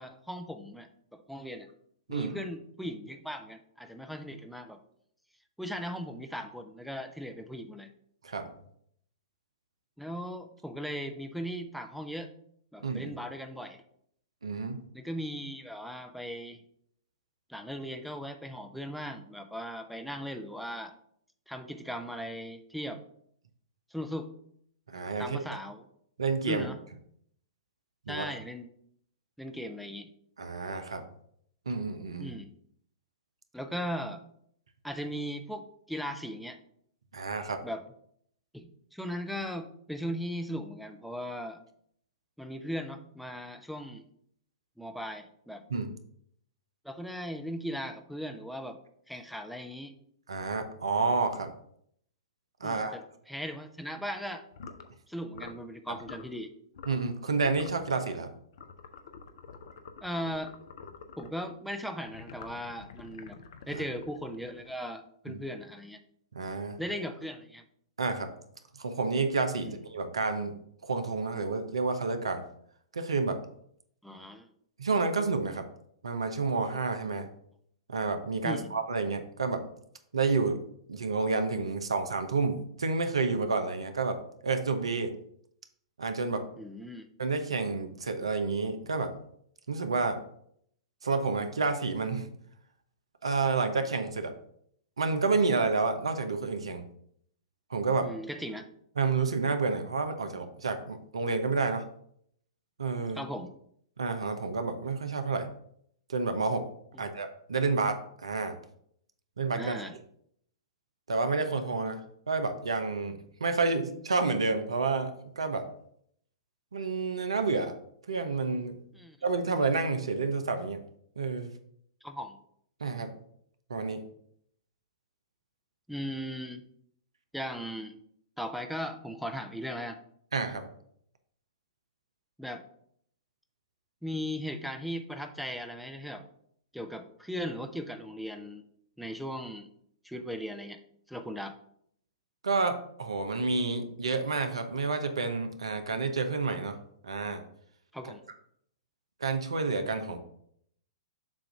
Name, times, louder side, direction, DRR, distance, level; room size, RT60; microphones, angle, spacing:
voice 1, 0.0-1.7 2.1-4.8 5.6-7.9 10.0-12.3 12.7-13.8 14.9-16.6 17.5-20.9 21.5-23.0 23.9-24.3 25.2-25.8 26.4-26.8 28.1-28.7 29.4-30.1 32.2-32.5 33.5-34.2 34.8-36.6 37.6-37.8 38.5-41.6 42.4-44.0 44.8-45.6 46.8-48.8 49.1-49.9 52.6-54.4 55.1-56.5 60.0-60.5 61.2-66.0 66.8-67.6 69.6-69.8 74.0-74.5 78.4-78.7 86.6-87.1 98.0-98.7 103.1-103.5 106.9-107.0 109.6-109.9 118.9-119.2 122.0-122.4 125.9-126.6 127.3-128.0 128.4-130.0 132.4-132.6 134.0-136.3 136.7-138.6 139.0-139.7 140.0-140.8 141.1-141.6 147.9-148.2, equal, ahead, 6 dB, 0.6 m, -38 dB
voice 2, 12.8-13.1 14.4-14.8 24.9-25.4 26.2-26.7 28.1-28.3 30.4-31.0 31.7-32.3 37.1-37.6 45.7-45.9 50.3-51.5 52.6-53.0 55.9-56.0 56.9-58.3 63.7-63.8 65.3-65.4 66.3-66.8 68.0-68.3 68.8-70.5 70.8-72.4 72.9-73.4 74.8-75.7 76.0-77.3 77.9-79.6 80.1-80.6 80.9-85.1 86.0-86.5 87.2-89.1 89.7-90.2 91.0-92.3 93.2-94.3 95.0-96.9 97.7-98.1 99.0-101.8 102.8-103.2 104.0-105.5 106.1-106.7 107.0-108.6 109.4-109.8 111.1-115.7 116.7-117.7 118.1-118.8 119.2-120.8 121.2-121.5 122.8-123.2 123.7-124.1 130.3-130.7 142.4-147.4 149.2-150.2, right 4 dB, 80° right, 8 dB, 0.7 m, -30 dB
sound 1, 54.5-54.9 55.3-55.6 56.0-56.3 56.7-57.1 57.4-57.8 58.5-61.4 62.1-64.9, left 6 dB, 60° left, 0.7 m, -47 dB
7.3 x 2.6 x 5.7 m, 0.68 s
figure-of-eight pair, 110°, 3 cm